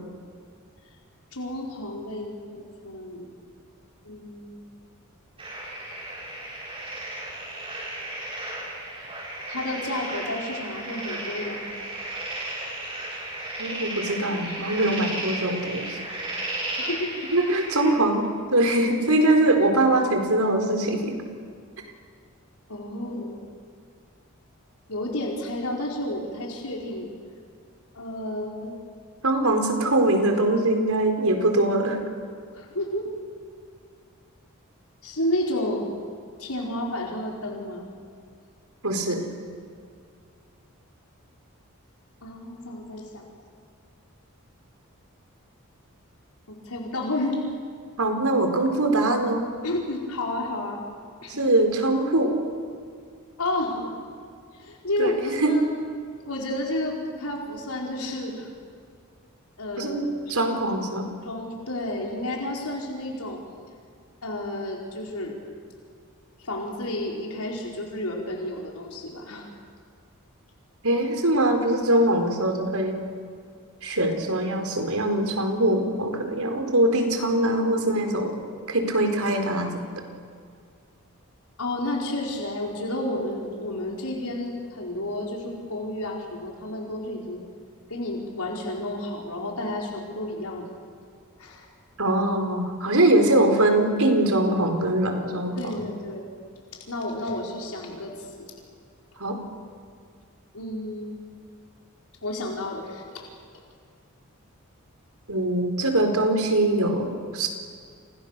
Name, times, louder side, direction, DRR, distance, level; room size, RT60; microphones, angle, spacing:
voice 1, 1.3-3.3 4.0-4.6 9.5-11.6 14.5-14.7 16.8-17.1 22.7-23.4 24.9-27.1 27.9-28.8 32.5-33.1 35.0-35.9 36.4-37.9 42.2-43.3 46.5-47.4 49.6-50.8 51.2-51.4 53.4-53.9 54.5-55.7 56.2-58.5 59.6-60.6 61.2-63.4 64.2-65.4 66.4-69.5 77.5-78.3 81.6-87.4 87.9-90.7 91.4-91.7 93.5-93.6 95.5-96.3 96.9-98.5 100.5-101.2 102.2-103.2, left 1 dB, 85° left, -1 dB, 5.1 m, -31 dB
sound 1, 5.4-17.9, right 1 dB, 25° right, 8.0 m, -34 dB
voice 2, 13.6-16.0 17.3-21.2 29.2-32.0 38.8-39.3 48.0-49.5 51.3-52.4 55.0-55.1 55.4-55.5 59.8-61.1 70.8-72.9 73.8-78.4 78.7-79.8 92.0-95.6 99.2-99.4 105.3-107.5, right 1 dB, 75° right, 5 dB, 4.4 m, -22 dB
30.0 x 29.0 x 6.9 m, 2.1 s
head